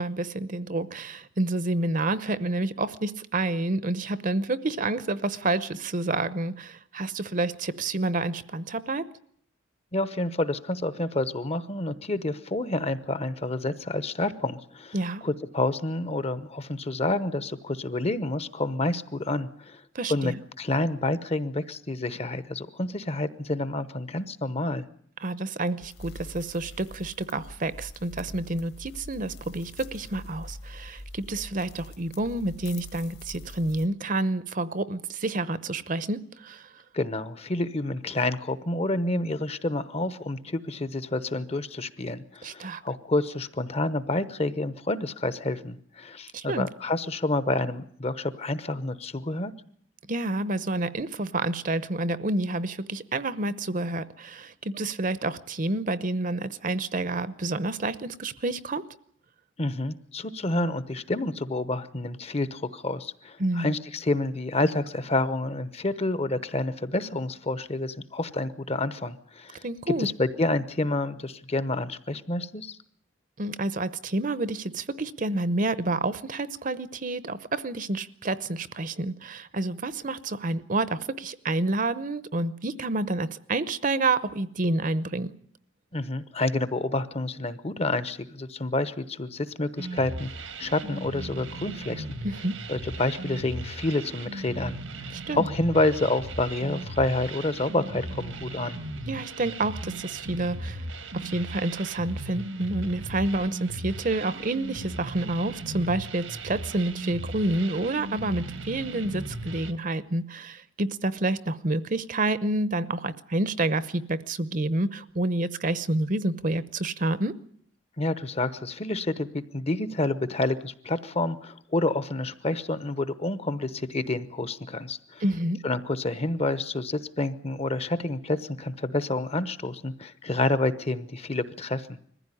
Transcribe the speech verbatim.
ein bisschen den Druck. In so Seminaren fällt mir nämlich oft nichts ein und ich habe dann wirklich Angst, etwas Falsches zu sagen. Hast du vielleicht Tipps, wie man da entspannter bleibt? Ja, auf jeden Fall, das kannst du auf jeden Fall so machen. Notiere dir vorher ein paar einfache Sätze als Startpunkt. Ja, Kurze Pausen oder offen zu sagen, dass du kurz überlegen musst, kommen meist gut an. Und verstehe. mit kleinen Beiträgen wächst die Sicherheit. Also Unsicherheiten sind am Anfang ganz normal. Ah, das ist eigentlich gut, dass das so Stück für Stück auch wächst. Und das mit den Notizen, das probiere ich wirklich mal aus. Gibt es vielleicht auch Übungen, mit denen ich dann gezielt trainieren kann, vor Gruppen sicherer zu sprechen? Genau, viele üben in Kleingruppen oder nehmen ihre Stimme auf, um typische Situationen durchzuspielen. Stark. Auch kurze, spontane Beiträge im Freundeskreis helfen. Aber Stimmt. hast du schon mal bei einem Workshop einfach nur zugehört? Ja, bei so einer Infoveranstaltung an der Uni habe ich wirklich einfach mal zugehört. Gibt es vielleicht auch Themen, bei denen man als Einsteiger besonders leicht ins Gespräch kommt? Mhm. Zuzuhören und die Stimmung zu beobachten nimmt viel Druck raus. Hm. Einstiegsthemen wie Alltagserfahrungen im Viertel oder kleine Verbesserungsvorschläge sind oft ein guter Anfang. Klingt Gibt es gut. bei dir ein Thema, das du gern mal ansprechen möchtest? Hm, also als Thema würde ich jetzt wirklich gern mal mehr über Aufenthaltsqualität auf öffentlichen Sch- Plätzen sprechen. Also was macht so einen Ort auch wirklich einladend und wie kann man dann als Einsteiger auch Ideen einbringen? Mhm. Eigene Beobachtungen sind ein guter Einstieg, also zum Beispiel zu Sitzmöglichkeiten, Schatten oder sogar Grünflächen. Mhm. Solche Beispiele regen viele zum Mitreden an. Auch Stimmt. Hinweise auf Barrierefreiheit oder Sauberkeit kommen gut an. Ja, ich denke auch, dass das viele auf jeden Fall interessant finden. Und mir fallen bei uns im Viertel auch ähnliche Sachen auf, zum Beispiel jetzt Plätze mit viel Grün oder aber mit fehlenden Sitzgelegenheiten. Gibt es da vielleicht noch Möglichkeiten, dann auch als Einsteiger Feedback zu geben, ohne jetzt gleich so ein Riesenprojekt zu starten? Ja, du sagst es. Viele Städte bieten digitale Beteiligungsplattformen oder offene Sprechstunden, wo du unkompliziert Ideen posten kannst. Schon Mhm. ein kurzer Hinweis zu Sitzbänken oder schattigen Plätzen kann Verbesserungen anstoßen, gerade bei Themen, die viele betreffen.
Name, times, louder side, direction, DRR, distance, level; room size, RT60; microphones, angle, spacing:
voice 1, 0.0-9.1 14.9-15.2 19.9-20.4 25.2-36.7 42.4-42.8 46.3-46.7 50.1-58.8 63.4-63.8 69.6-70.1 73.4-85.3 92.2-92.5 95.1-95.5 99.0-100.9 101.1-117.4 125.2-125.6, right 2 dB, 40° right, 15 dB, 0.8 m, -29 dB
voice 2, 9.9-14.9 15.2-19.8 20.1-24.8 36.9-49.5 59.6-69.6 70.0-72.8 85.9-90.3 90.6-92.2 92.7-98.8 118.0-125.2 125.6-131.9, left 2 dB, 30° left, 14 dB, 0.9 m, -29 dB
sound 1, 25.8-33.9, left 1 dB, 55° left, 1.7 m, -44 dB
sound 2, 89.8-109.7, right 2 dB, 80° right, 1.8 m, -37 dB
21.5 x 15.0 x 9.9 m, 0.64 s
head